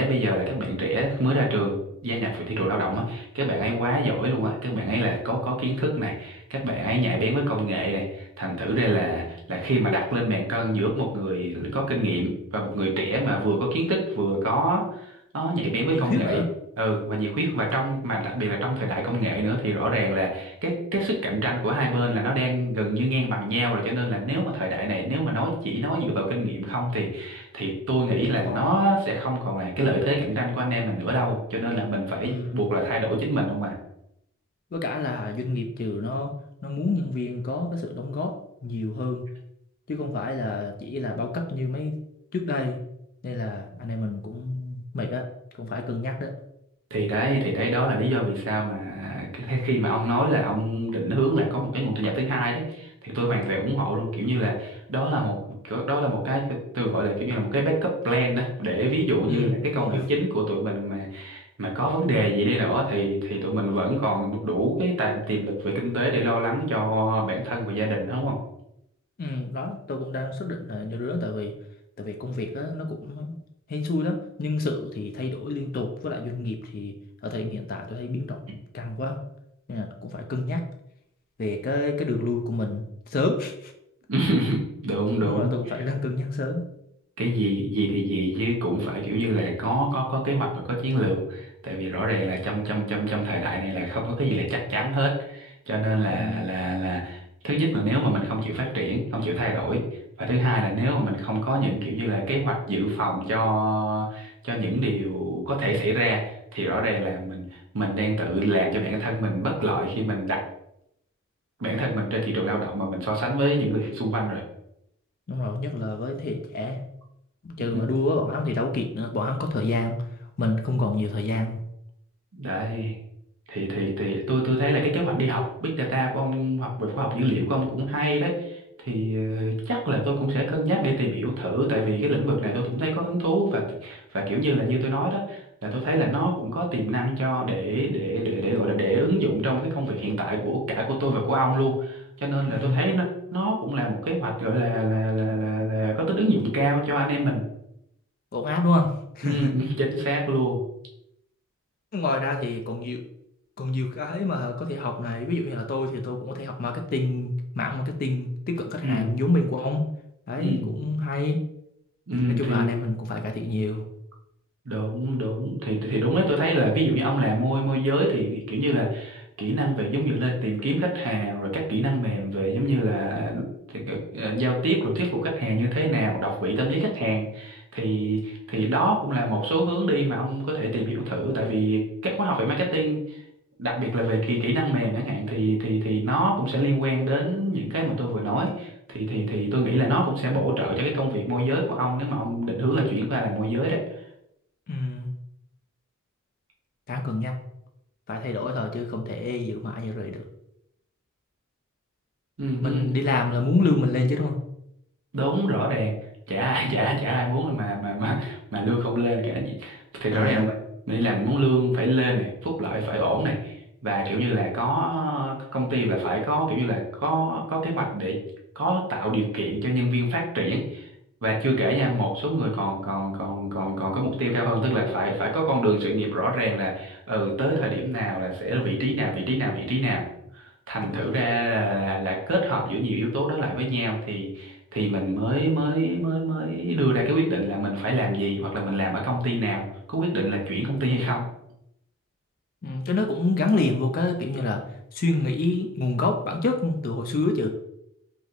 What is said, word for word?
Bây giờ là các bạn trẻ mới ra trường gia nhập vào thị trường lao động á, các bạn ấy quá giỏi luôn á, các bạn ấy là có có kiến thức này, các bạn ấy nhạy bén với công nghệ này, thành thử ra là là khi mà đặt lên bàn cân giữa một người có kinh nghiệm và một người trẻ mà vừa có kiến thức vừa có nó nhạy bén với công nghệ, ừ và nhiệt huyết, và trong mà đặc biệt là trong thời đại công nghệ nữa thì rõ ràng là cái cái sức cạnh tranh của hai bên là nó đang gần như ngang bằng nhau rồi, cho nên là nếu mà thời đại này nếu mà nói chỉ nói dựa vào kinh nghiệm không thì thì tôi nghĩ là nó sẽ không còn là cái lợi thế cạnh tranh của anh em mình nữa đâu, cho nên là mình phải buộc là thay đổi chính mình không ạ? Với cả là doanh nghiệp trừ nó nó muốn nhân viên có cái sự đóng góp nhiều hơn, chứ không phải là chỉ là bao cấp như mấy trước đây, nên là anh em mình cũng mệt á, cũng phải cân nhắc đó. Thì đấy thì đấy đó là lý do vì sao mà khi mà ông nói là ông định hướng là có một cái nguồn thu nhập thứ hai đấy, thì tôi hoàn toàn ủng hộ luôn, kiểu như là đó là một đó là một cái tôi gọi là kiểu như là một cái backup plan đó, để ví dụ như là cái công việc chính của tụi mình mà mà có vấn đề gì đi nữa thì thì tụi mình vẫn còn đủ cái tài tiềm lực về kinh tế để lo lắng cho bản thân và gia đình, đúng không? Ừ, đó tôi cũng đang xác định là như đó, tại vì tại vì công việc đó nó cũng hên xui lắm, nhân sự thì thay đổi liên tục, với lại doanh nghiệp thì ở thời điểm hiện tại tôi thấy biến động căng quá, nên là cũng phải cân nhắc về cái cái đường lui của mình sớm. Đúng đúng, tôi cũng phải đang cân nhắc sớm. Cái gì gì thì gì chứ cũng phải kiểu như là có có có kế hoạch và có chiến lược, tại vì rõ ràng là trong trong trong trong thời đại này là không có cái gì là chắc chắn hết, cho nên là là là thứ nhất là nếu mà mình không chịu phát triển, không chịu thay đổi, và thứ hai là nếu mà mình không có những kiểu như là kế hoạch dự phòng cho cho những điều có thể xảy ra, thì rõ ràng là mình mình đang tự làm cho bản thân mình bất lợi khi mình đặt bản thân mình trên thị trường lao động mà mình so sánh với những người xung quanh rồi. Đúng rồi, nhất là với thế hệ trẻ, chứ mà đua với bọn hắn thì đâu kịp nữa, bọn hắn có thời gian, mình không còn nhiều thời gian. Đấy, thì thì thì tôi tôi thấy là cái kế hoạch đi học Big Data của ông, học về khoa học dữ liệu của ông cũng hay đấy, thì uh, chắc là tôi cũng sẽ cân nhắc để tìm hiểu thử, tại vì cái lĩnh vực này tôi cũng thấy có hứng thú, và và kiểu như là như tôi nói đó, là tôi thấy là nó cũng có tiềm năng cho để để để để gọi là để ứng dụng trong cái công việc hiện tại của cả của tôi và của ông luôn, cho nên là tôi thấy nó nó cũng là một kế hoạch gọi là là là, là, là có tính ứng dụng cao cho anh em mình. Ổn áp đúng không? Chính xác luôn. Ngoài ra thì còn nhiều còn nhiều cái mà có thể học này, ví dụ như là tôi thì tôi cũng có thể học marketing, mảng marketing, tiếp cận khách hàng giống mình của ông đấy, ừ. cũng hay. ừ, Nói chung thì... là anh em mình cũng phải cải thiện nhiều. Đúng đúng, thì thì đúng đấy, tôi thấy là ví dụ như ông làm môi môi giới thì kiểu như là kỹ năng về giống như là tìm kiếm khách hàng, rồi các kỹ năng mềm về giống như là thì, uh, giao tiếp rồi thuyết phục khách hàng như thế nào, đọc vị tâm lý khách hàng, thì thì đó cũng là một số hướng đi mà ông có thể tìm hiểu thử, tại vì các khóa học về marketing, đặc biệt là về kỹ kỹ năng mềm chẳng hạn, thì thì thì nó cũng sẽ liên quan đến những cái mà tôi vừa nói, thì thì thì tôi nghĩ là nó cũng sẽ bổ trợ cho cái công việc môi giới của ông nếu mà ông định hướng là chuyển qua làm môi giới đấy. Ừ. Đáng cân nhắc, phải thay đổi thôi chứ không thể giữ mãi như vậy được. ừ. Mình đi làm là muốn lương mình lên chứ đúng không? Đúng, rõ ràng chả chả chả ai muốn mà mà mà mà lương không lên cả gì, thì rõ ràng mình đi làm muốn lương phải lên này, phúc lợi phải ổn này, và kiểu như là có công ty là phải có kiểu như là có có kế hoạch để có tạo điều kiện cho nhân viên phát triển, và chưa kể nha, một số người còn còn còn còn còn có mục tiêu cao hơn, tức là phải phải có con đường sự nghiệp rõ ràng là ừ tới thời điểm nào là sẽ vị trí nào vị trí nào vị trí nào, thành thử ra là, là, là kết hợp giữa nhiều yếu tố đó lại với nhau thì thì mình mới mới mới mới đưa ra cái quyết định là mình phải làm gì, hoặc là mình làm ở công ty nào, có quyết định là chuyển công ty hay không. Ừ, cái đó cũng gắn liền vô cái kiểu như là suy nghĩ nguồn gốc bản chất từ hồi xưa chứ.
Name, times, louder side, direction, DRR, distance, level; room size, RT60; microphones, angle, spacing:
voice 1, 0.0-1.8 2.0-16.4 16.8-33.7 46.9-55.4 55.6-68.4 84.1-85.8 87.2-99.8 100.2-110.5 111.6-114.4 117.7-117.9 122.3-123.0 123.5-147.4 149.2-150.6 158.8-159.1 160.4-160.7 162.1-162.7 164.7-173.5 173.7-183.2 183.6-193.8 198.4-198.5 202.4-202.9 205.1-205.9 206.3-210.5 210.9-218.2 218.6-220.9 221.2-230.1 230.3-239.6 239.9-241.2, right 1 dB, 70° right, 1 dB, 0.7 m, -25 dB
voice 2, 15.9-16.4 28.4-28.8 32.2-32.5 34.7-36.3 36.6-39.3 39.9-41.9 42.3-42.8 43.2-45.3 45.6-46.4 59.3-60.0 69.2-71.5 72.0-73.4 73.7-76.9 77.2-78.4 78.7-79.2 79.7-80.6 81.4-82.9 83.1-83.7 85.2-86.7 96.1-96.4 115.3-116.8 117.4-120.0 120.4-121.6 142.5-142.8 148.3-149.5 151.9-153.0 153.6-159.8 160.3-161.4 162.4-163.8 194.7-195.1 196.9-197.4 198.1-200.2 202.6-204.4 210.1-210.5 230.8-231.1 242.6-244.6 244.9-247.5, left 2 dB, 40° left, 5 dB, 0.3 m, -27 dB
3.2 x 2.7 x 2.5 m, 0.77 s
head